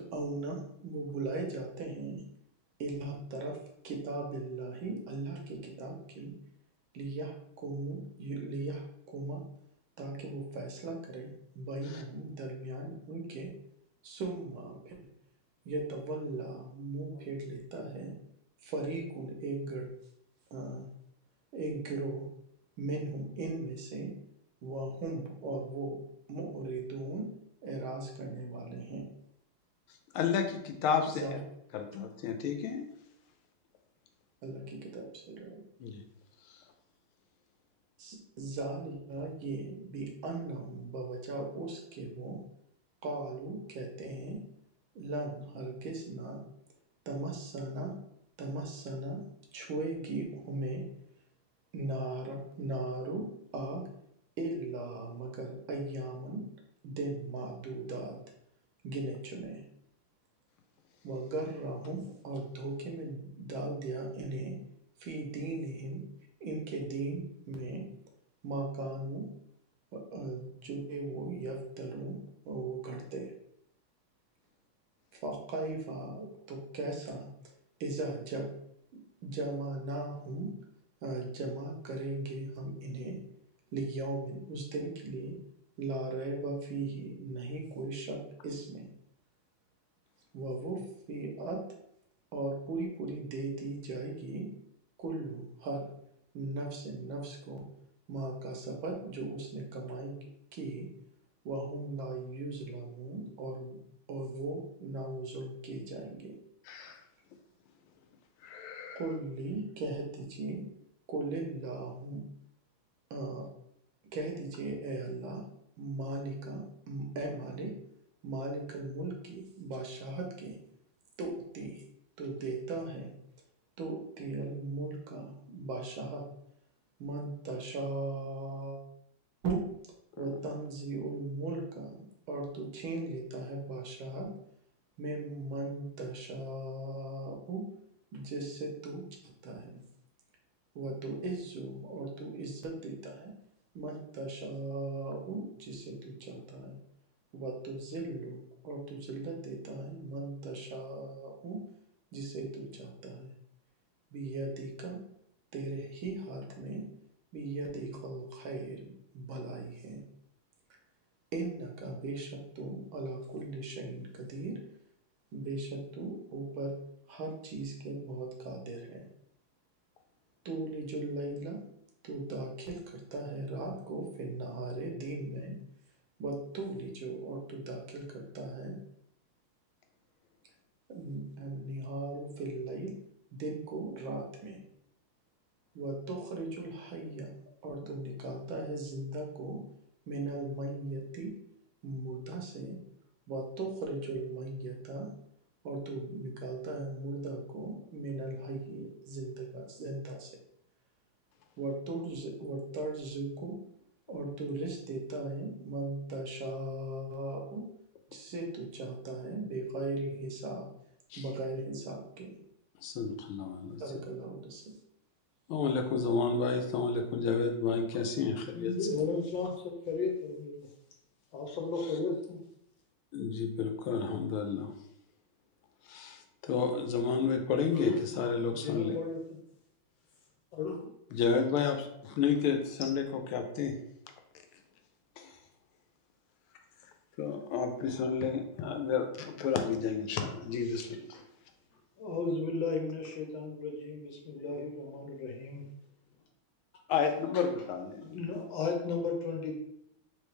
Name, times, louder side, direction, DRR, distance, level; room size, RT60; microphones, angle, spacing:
voice 1, 0.0-2.3 2.8-3.6 3.8-6.4 6.9-9.5 10.0-13.5 14.0-15.0 15.7-18.2 18.6-19.9 20.5-20.9 21.5-22.3 22.8-24.1 24.6-26.0 26.3-29.1 31.0-31.4 34.4-35.6 38.0-42.4 43.0-44.5 45.0-46.5 47.1-48.0 48.4-50.9 51.7-53.9 54.4-56.5 56.8-58.2 58.8-59.7 61.0-64.6 65.0-66.1 66.4-67.9 68.4-69.4 69.9-73.3 75.1-77.3 77.8-78.5 78.9-80.6 81.0-83.2 83.7-85.4 85.8-88.9 90.3-91.7 92.3-94.5 95.0-95.9 96.3-97.7 98.1-100.2 100.5-100.9 101.5-103.8 104.1-106.4 109.0-110.7 111.1-112.3 113.1-113.5 114.1-115.5 115.8-117.8 118.2-120.6 121.2-121.8 122.2-123.1 123.8-126.3 127.0-128.8 129.4-129.8 130.2-134.4 135.0-137.8 138.1-139.8 140.8-143.3 143.8-146.8 147.3-151.7 152.1-153.3 154.1-155.0 155.5-156.9 157.3-160.0 160.7-160.8 161.3-164.6 165.3-166.8 167.1-169.1 170.5-171.7 172.0-175.6 176.2-178.8 180.9-183.0 183.3-184.6 185.8-187.3 187.6-189.7 190.1-191.4 191.8-192.8 193.3-195.1 195.6-200.4 201.6-203.6 204.1-207.7 208.1-210.7 211.2-212.4 213.8-214.8, right 2 dB, 75° right, 2 dB, 1.6 m, -38 dB
voice 2, 30.1-31.2 31.7-32.9 35.8-36.0 106.7-107.0 108.4-109.0 130.2-130.3 211.1-211.2 212.8-213.8 215.5-218.7 223.1-224.7 225.9-229.0 231.1-233.8 235.2-235.4 237.2-241.1 246.9-248.0, left 6 dB, 85° left, 5 dB, 1.5 m, -31 dB
voice 3, 218.5-220.7 221.3-222.4 227.7-229.4 230.5-230.9 231.6-231.7 241.1-241.2 242.0-245.6 247.3-247.4 248.0-249.5, left 4 dB, 70° left, 1 dB, 1.4 m, -35 dB
3.9 x 3.2 x 3.3 m, 0.74 s
omnidirectional pair, 2.3 m